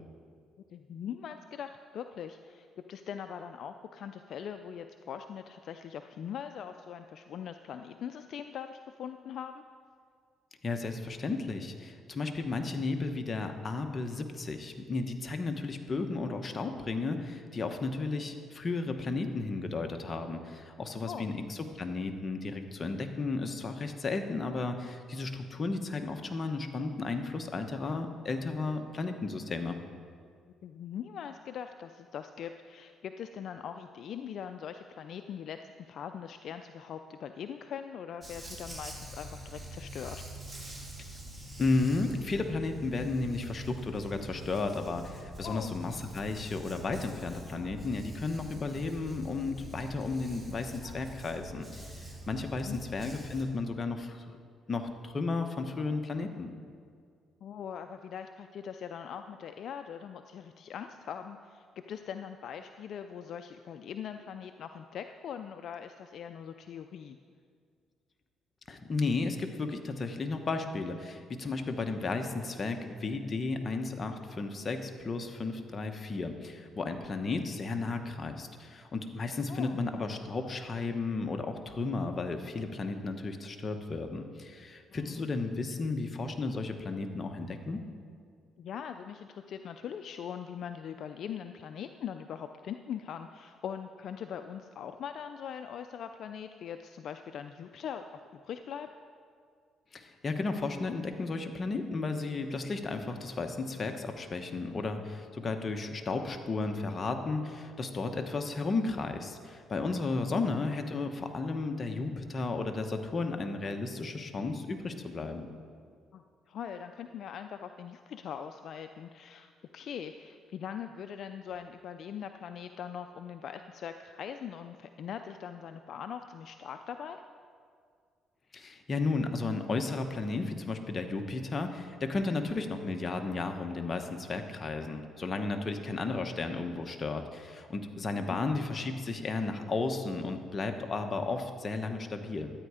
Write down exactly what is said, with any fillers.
Hätte ich niemals gedacht, wirklich. Gibt es denn aber dann auch bekannte Fälle, wo jetzt Forschende tatsächlich auch Hinweise auf so ein verschwundenes Planetensystem dadurch gefunden haben? Ja, selbstverständlich. Zum Beispiel manche Nebel wie der Abel siebzig, ja, die zeigen natürlich Bögen oder auch Staubringe, die auf natürlich frühere Planeten hingedeutet haben. Auch sowas wie Oh, einen Exoplaneten direkt zu entdecken, ist zwar recht selten, aber diese Strukturen, die zeigen oft schon mal einen spannenden Einfluss alterer, älterer Planetensysteme. hätte ich niemals gedacht, dass es das gibt. Gibt es denn dann auch Ideen, wie dann solche Planeten die letzten Phasen des Sterns überhaupt überleben können oder werden sie dann meistens einfach direkt zerstört? Mhm. Viele Planeten werden nämlich verschluckt oder sogar zerstört, aber besonders so Oh. massereiche oder weit entfernte Planeten, ja, die können noch überleben und weiter um den weißen Zwerg kreisen. Manche weißen Zwerge findet man sogar noch, noch Trümmer von früheren Planeten. Oh, aber vielleicht passiert das ja dann auch mit der Erde. Da muss ich ja richtig Angst haben. Gibt es denn dann Beispiele, wo solche überlebenden Planeten auch entdeckt wurden oder ist das eher nur so Theorie? Nee, es gibt wirklich tatsächlich noch Beispiele, wie zum Beispiel bei dem weißen Zwerg W D eins acht fünf sechs plus fünf drei vier, wo ein Planet sehr nah kreist. Und meistens findet Oh. man aber Staubscheiben oder auch Trümmer, weil viele Planeten natürlich zerstört werden. Willst du denn wissen, wie Forschende solche Planeten auch entdecken? Ja, also mich interessiert natürlich schon, wie man diese überlebenden Planeten dann überhaupt finden kann. Und könnte bei uns auch mal dann so ein äußerer Planet, wie jetzt zum Beispiel dann Jupiter, auch übrig bleiben? Ja, genau, Forschende entdecken solche Planeten, weil sie das Licht einfach des weißen Zwergs abschwächen oder sogar durch Staubspuren verraten, dass dort etwas herumkreist. Bei unserer Sonne hätte vor allem der Jupiter oder der Saturn eine realistische Chance, übrig zu bleiben. Ah, toll, dann könnten wir einfach auf den Jupiter ausweiten. Okay, wie lange würde denn so ein überlebender Planet dann noch um den weißen Zwerg kreisen und verändert sich dann seine Bahn auch ziemlich stark dabei? Ja, nun, also ein äußerer Planet wie zum Beispiel der Jupiter, der könnte natürlich noch Milliarden Jahre um den weißen Zwerg kreisen, solange natürlich kein anderer Stern irgendwo stört. Und seine Bahn, die verschiebt sich eher nach außen und bleibt aber oft sehr lange stabil.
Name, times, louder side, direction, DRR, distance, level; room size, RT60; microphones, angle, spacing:
voice 1, 0.7-9.6 20.9-21.3 30.6-40.2 45.4-45.7 52.6-52.8 57.4-67.2 79.5-79.8 84.9-85.1 88.6-98.9 116.1-127.2 138.2-138.4, left 8 dB, 65° left, 8 dB, 0.4 m, -41 dB
voice 2, 10.6-29.8 41.0-41.1 41.6-54.2 54.7-56.5 68.7-87.8 99.9-115.5 128.5-142.5, left 3 dB, 35° left, 5 dB, 1.1 m, -34 dB
Dog, 38.2-53.4, right 1 dB, 15° right, 2.1 m, -45 dB
12.5 x 9.4 x 4.9 m, 2.1 s
cardioid pair, 90°, 0 cm